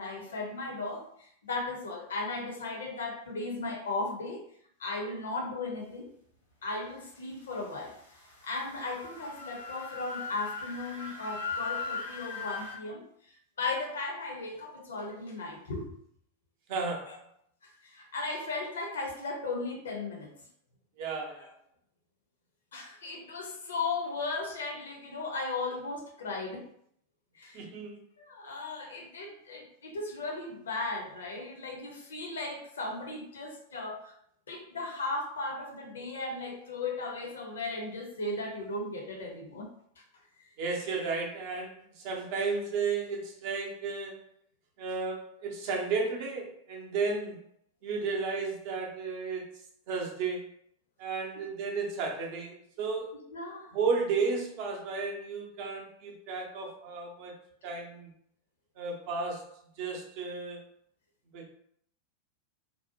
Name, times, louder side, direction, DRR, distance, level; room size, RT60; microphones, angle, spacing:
voice 1, 0.0-4.4 4.8-6.1 6.6-7.9 8.4-15.9 17.1-17.2 17.6-20.3 21.4-21.5 22.7-26.7 27.3-27.7 28.2-34.1 34.5-39.7 40.0-40.1 40.5-40.6 41.0-41.1 53.3-53.7, left 3 dB, 65° left, 1 dB, 0.6 m, -36 dB
sound 1, 7.7-12.8, left 5 dB, 85° left, 1.0 m, -39 dB
voice 2, 16.7-17.1 21.0-21.5 27.5-28.0 40.6-44.2 44.8-47.4 47.8-49.6 49.9-50.5 51.0-53.2 53.7-57.4 57.6-58.1 58.8-59.5 59.8-60.6 61.3-61.5, right 4 dB, 45° right, 1 dB, 0.6 m, -33 dB
2.6 x 2.0 x 2.7 m, 0.67 s
figure-of-eight pair, 90°, 0 cm